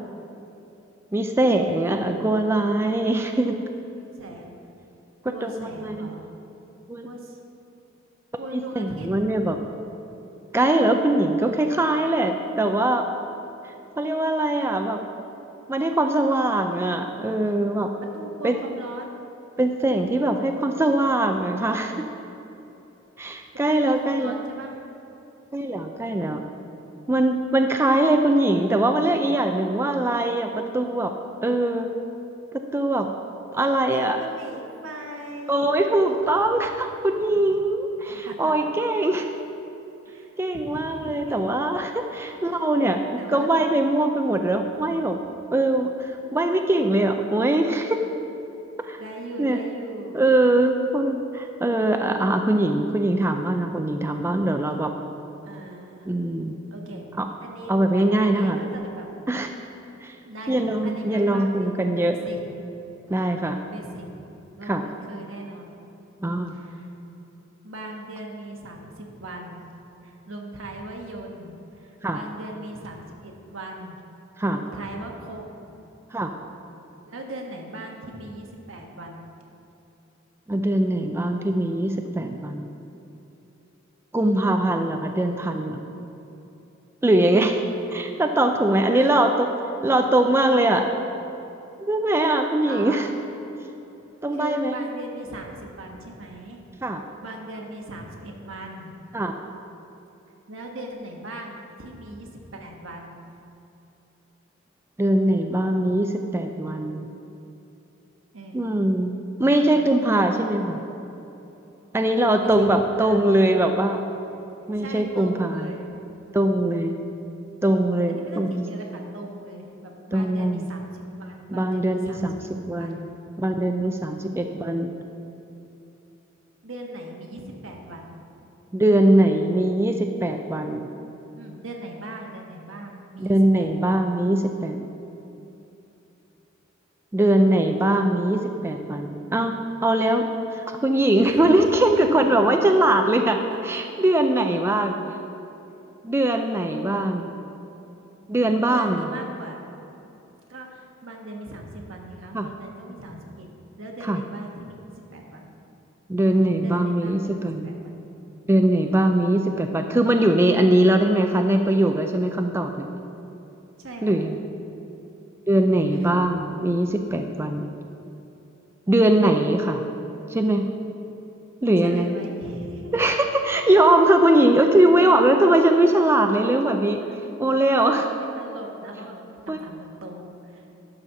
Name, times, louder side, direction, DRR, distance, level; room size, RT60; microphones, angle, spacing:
voice 1, 1.1-3.6 5.2-6.1 6.9-7.1 8.5-9.6 10.5-13.1 14.0-15.0 15.7-17.9 18.4-18.6 19.6-22.1 23.2-24.3 25.5-26.4 27.1-31.1 31.4-31.9 32.5-33.1 33.5-34.2 35.5-39.3 40.4-43.0 43.3-45.2 45.5-48.0 48.8-49.0 49.4-49.6 50.1-54.9 56.1-56.5 57.2-57.3 57.7-58.6 59.3-59.5 60.0-60.2 60.5-62.2 63.1-63.6 64.7-64.8 66.2-66.5 72.0-72.2 74.4-74.6 76.1-76.3 80.5-82.7 84.1-85.8 87.0-87.6 87.9-89.5 89.8-90.9 91.8-93.1 94.2-94.8 96.8-97.0 99.1-99.3 105.0-107.1 108.5-109.1 109.4-110.8 111.9-114.0 114.7-115.7 116.3-117.0 117.6-118.6 120.1-120.7 121.5-122.4 122.7-123.1 123.4-124.9 128.7-130.9 133.2-134.9 137.1-139.5 139.8-140.3 140.5-145.0 146.0-147.3 148.3-149.1 152.3-152.5 154.0-154.2 156.1-157.7 158.5-162.9 164.0-164.4 165.5-167.7 168.9-169.8 170.3-170.7 171.6-172.2 172.9-177.0 177.4-178.0 179.5-179.6, right 1 dB, 15° right, 5 dB, 0.3 m, -21 dB
voice 2, 4.2-4.5 5.2-6.3 7.0-7.4 8.4-9.1 18.0-19.2 23.7-24.8 33.9-36.1 37.2-37.3 38.1-38.5 40.1-41.4 43.1-43.5 49.0-50.3 55.5-56.1 56.7-57.0 57.4-59.1 60.2-61.7 62.2-62.4 63.7-64.1 64.6-65.8 66.2-66.9 67.6-69.6 70.0-74.0 74.5-75.7 77.1-79.3 84.2-84.5 88.9-89.1 92.7-93.0 94.3-96.6 97.2-98.9 100.5-103.2 108.3-108.7 112.4-113.4 114.7-115.8 118.1-122.5 122.8-123.1 126.6-128.2 131.4-134.0 141.2-141.7 141.9-142.5 143.5-143.6 148.7-149.6 150.5-153.5 153.8-155.5 156.6-158.0 163.8-164.2 166.0-166.1 171.8-172.9 177.0-177.2 177.7-180.7, right 1 dB, 85° right, 1 dB, 1.2 m, -39 dB
11.5 x 4.2 x 5.9 m, 3.0 s
head